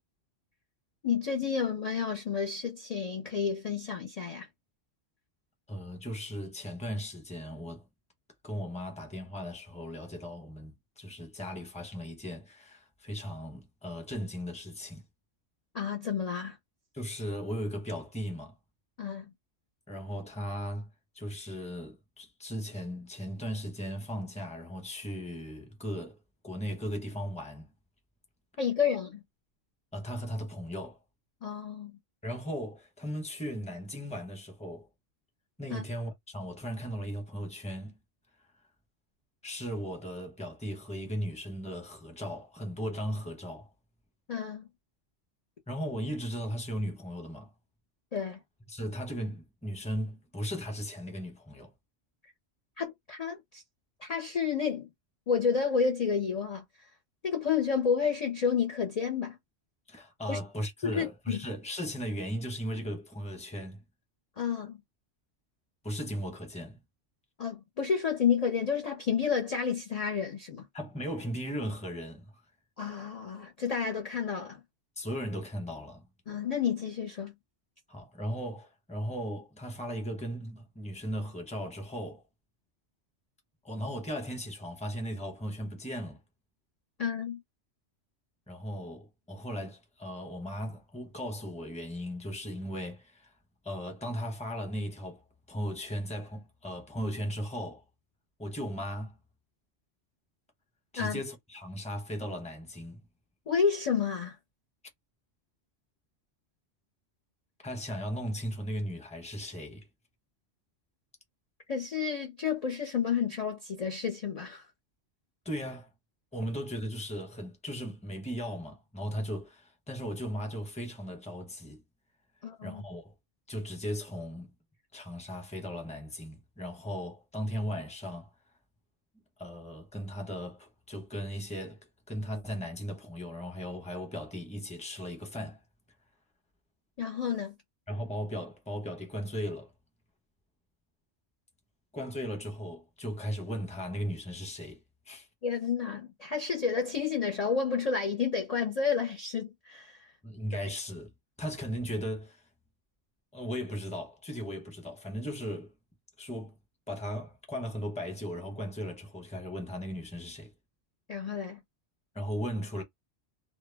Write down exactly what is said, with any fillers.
你最近有没有什么事情可以分享一下呀？呃，就是前段时间我跟我妈打电话的时候，了解到我们就是家里发生了一件非常呃震惊的事情，啊，怎么啦？就是我有一个表弟嘛，嗯然后他就是之之前前段时间放假，然后去各国内各个地方玩，他一个人呃，他和他的朋友，啊？哦，然后他们去南京玩的时候，那一嗯天晚上我突然看到了一条朋友圈。是我的表弟和一个女生的合照，很多张合照。嗯，然后我一直知道他是有女朋友的嘛，对，是他这个女生不是他之前那个女朋友。他他他是那，我觉得我有几个疑问啊。那个朋友圈不会是只有你可见吧？不是，啊、不是不是你，不是，事情的原因就是因为这个朋友圈嗯不是仅我可见，哦，不是说仅你可见，就是他屏蔽了家里其他人是吗？他没有屏蔽任何人，啊，这大家都看到了。所有人都看到了。嗯，那你继续说。好，然后然后他发了一个跟女生的合照之后，我然后我第二天起床发现那条朋友圈不见了。嗯然后我后来呃，我妈告诉我原因，就是因为呃，当她发了那一条朋友圈在朋呃朋友圈之后，我舅妈直接嗯，从长沙飞到了南京，为什么啊？她想要弄清楚那个女孩是谁。可是这不是什么很着急的事情吧？对呀，我们都觉得就是很就是没必要嘛，然后她就，但是我舅妈就非常的着急，然嗯后就直接从长沙飞到了南京，然后当天晚上，呃，跟他的就跟一些跟他在南京的朋友，然后还有还有我表弟一起吃了一个饭，然后呢？然后把我表把我表弟灌醉了，灌醉了之后就开始问他那个女生是谁。天呐，他是觉得清醒的时候问不出来，一定得灌醉了，还是？嗯应该是他肯定觉得，呃，我也不知道具体我也不知道，反正就是说把他灌了很多白酒，然后灌醉了之后就开始问他那个女生是谁。然后嘞？然后问出来。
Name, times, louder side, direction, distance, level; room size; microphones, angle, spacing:
voice 1, 1.0-4.5 15.7-16.6 19.0-19.3 28.6-29.2 31.4-32.0 35.7-35.8 44.3-44.7 48.1-48.4 52.8-53.6 54.0-54.9 55.3-56.6 57.2-59.4 60.3-60.4 60.8-61.4 64.4-64.8 67.4-70.7 72.8-74.6 76.3-77.3 87.0-87.4 101.0-101.2 103.5-104.4 111.7-114.7 122.4-122.8 137.0-137.5 145.4-150.0 161.1-161.6, left 6 dB, 45° left, 0.5 m, -30 dB
voice 2, 5.7-7.8 8.4-15.0 16.9-18.5 19.9-26.2 26.4-27.7 29.9-31.0 32.2-34.9 35.6-38.0 39.4-43.7 45.7-47.5 48.7-51.7 59.9-63.8 65.8-66.8 70.7-72.4 75.0-76.1 77.9-82.2 83.6-86.2 88.5-93.3 93.6-97.8 98.4-99.2 100.9-103.0 107.6-109.9 115.4-115.9 116.3-121.8 122.6-123.1 123.5-124.5 124.9-128.3 129.4-135.6 137.9-139.7 141.9-145.3 150.2-151.1 151.4-152.5 153.3-155.7 156.2-156.6 156.9-160.5 162.1-162.8, equal, 5° left, 0.7 m, -37 dB
2.2 x 2.1 x 3.2 m
omnidirectional pair, 1.1 m